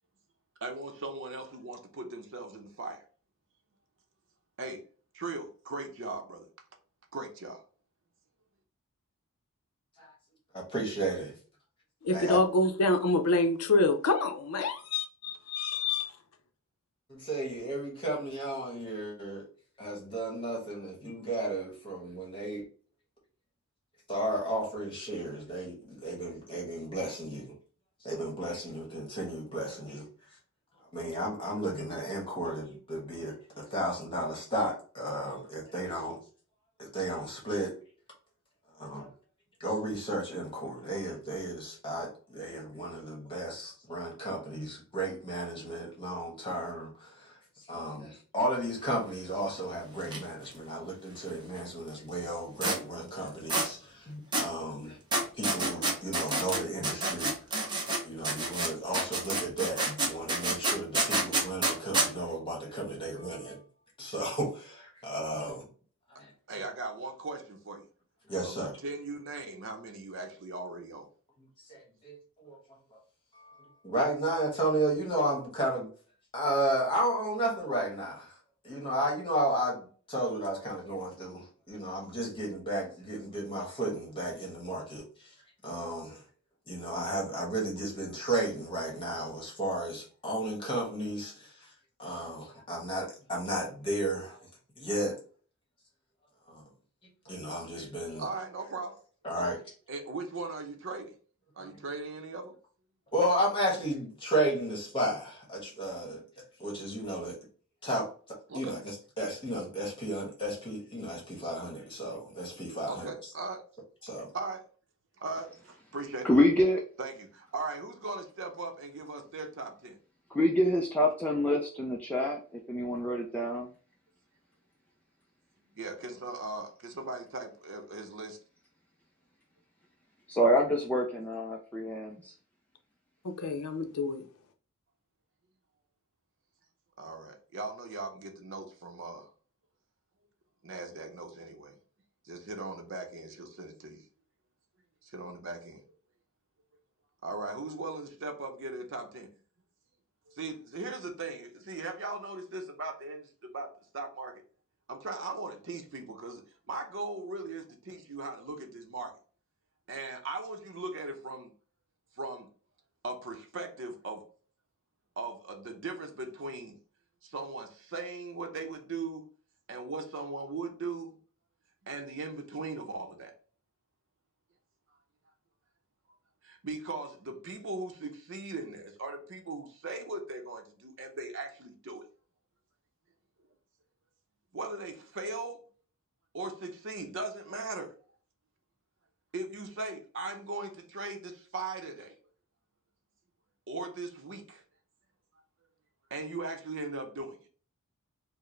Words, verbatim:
I want someone else who wants to put themselves in the fire. Hey, Trill, great job, brother. Great job. I appreciate it. If it all goes down, I'm going to blame Trill. Come on, man. I tell you, every company on here has done nothing. If you got it from when they start offering shares, they, they've been, they've been blessing you. They've been blessing you, continue blessing you. I mean, I'm I'm looking at Encore to, to be a, a thousand dollar stock. Uh, if they don't if they don't split, um, go research Encore. They they is I, they are one of the best run companies. Great management, long term. Um, all of these companies also have great management. I looked into their management as well. Great run companies. Um, people who, you know know the industry. You know, you want to also look at that. You want to make sure that the people running the company know about the company they run in. So, um, hey, I got one question for you. Yes, sir. Can you name how many you actually already own? Right now, Antonio, you know I'm kind of uh, I don't own nothing right now. You know, I you know I, I told you what I was kind of going through. You know, I'm just getting back, getting getting my footing back in the market. Um, You know, I have I really just been trading right now as far as owning companies. Um, I'm not I'm not there yet. Um, you know, I've just been All right, no problem. all right. And which one are you trading? Are you trading any of them? Well, I'm actually trading the S P Y, uh, which is you know the top, you know, Okay. S, you know S P S P, you know S P five hundred. So S P five Okay. hundred. All right. So All right. All right. Appreciate Can it. we get Thank you. All right. Who's going to step up and give us their top ten? can we get his top ten list in the chat if anyone wrote it down? Yeah. Can some uh can somebody type uh, his list? Sorry, I'm just working. I don't have free hands. Okay, I'm going to do it. All right. Y'all know y'all can get the notes from uh NASDAQ notes anyway. Just hit her on the back end. She'll send it to you. Just hit her on the back end. All right. Who's willing to step up and get their top ten? See, here's the thing. See, have y'all noticed this about the industry, about the stock market? I'm trying. I want to teach people because my goal really is to teach you how to look at this market, and I want you to look at it from from a perspective of of uh, the difference between someone saying what they would do and what someone would do, and the in between of all of that. Because the people who succeed in this are the people who say what they're going to do and they actually do it. Whether they fail or succeed doesn't matter. If you say, I'm going to trade this S P Y today or this week, and you actually end up doing it.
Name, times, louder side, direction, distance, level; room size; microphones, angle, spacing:
voice 1, 0.6-3.0 4.6-4.8 5.1-6.5 7.1-7.6 66.5-67.9 68.4-71.1 98.2-99.0 99.9-101.1 101.5-102.6 108.5-108.7 112.9-113.6 114.3-114.7 115.2-116.3 117.0-120.0 125.7-128.4 137.0-139.3 140.6-141.8 142.2-144.0 145.0-145.8 147.2-149.3 150.3-154.4 154.9-159.1 159.9-161.5 162.2-162.5 163.0-164.2 165.2-166.8 167.2-169.3 169.7-171.1 171.8-173.3 176.4-182.0 184.5-185.6 186.3-187.9 189.3-192.1 193.7-194.6 196.1-197.4, right 3 dB, 60° right, 0.7 m, -39 dB
voice 2, 10.5-11.3 12.1-12.4 17.1-19.5 19.8-22.6 24.1-27.6 28.0-30.4 30.9-36.2 36.8-37.8 38.7-39.1 39.6-55.0 55.3-57.6 58.0-63.6 64.0-65.7 66.1-66.3 68.2-68.7 71.7-72.6 72.9-73.0 73.3-75.9 76.3-78.4 78.6-85.3 85.6-86.2 86.7-91.7 92.0-94.5 94.8-95.2 96.5-96.6 97.2-98.3 99.2-99.6 101.6-101.8 103.1-107.3 107.8-113.1 114.0-114.3, right 1 dB, 25° left, 1.2 m, -33 dB
voice 3, 12.0-16.1 133.2-134.2, left 2 dB, 90° left, 0.6 m, -27 dB
sound 1, 50.0-50.2 50.4-50.5 52.6-52.8 53.5-53.7 54.3-54.5 55.1-58.0 58.2-62.1, right 2 dB, 20° right, 0.7 m, -28 dB
voice 4, 116.2-116.8 120.3-123.7 130.3-132.3, equal, 5° left, 0.3 m, -27 dB
4.5 x 2.1 x 3.1 m
head